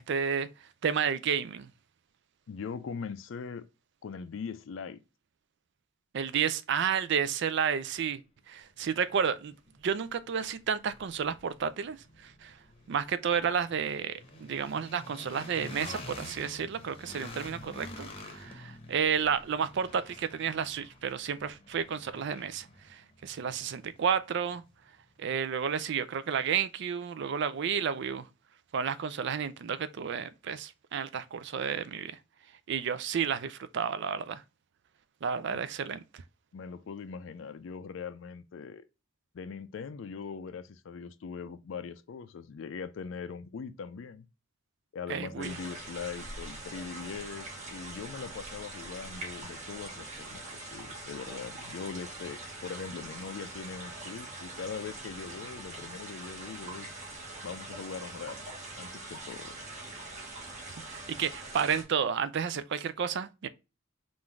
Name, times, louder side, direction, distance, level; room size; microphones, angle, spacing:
voice 1, 0.0-1.7 6.1-8.2 8.5-9.5 9.8-12.6 12.9-24.6 25.2-28.3 28.7-32.2 32.7-34.4 35.2-36.2 45.1-45.5 60.9-63.5, right 7 dB, 60° right, 0.4 m, -31 dB
voice 2, 2.5-3.7 4.0-5.0 35.5-35.6 36.5-38.8 39.3-44.3 44.9-56.9 57.4-58.4 58.7-59.5, left 5 dB, 70° left, 0.4 m, -41 dB
motorcycle dirt bike motocross pass by fast, 8.2-8.3 8.7-24.7, left 2 dB, 30° left, 0.8 m, -49 dB
sound 1, 45.4-61.8, right 2 dB, 35° right, 1.5 m, -43 dB
3.8 x 2.6 x 4.5 m
head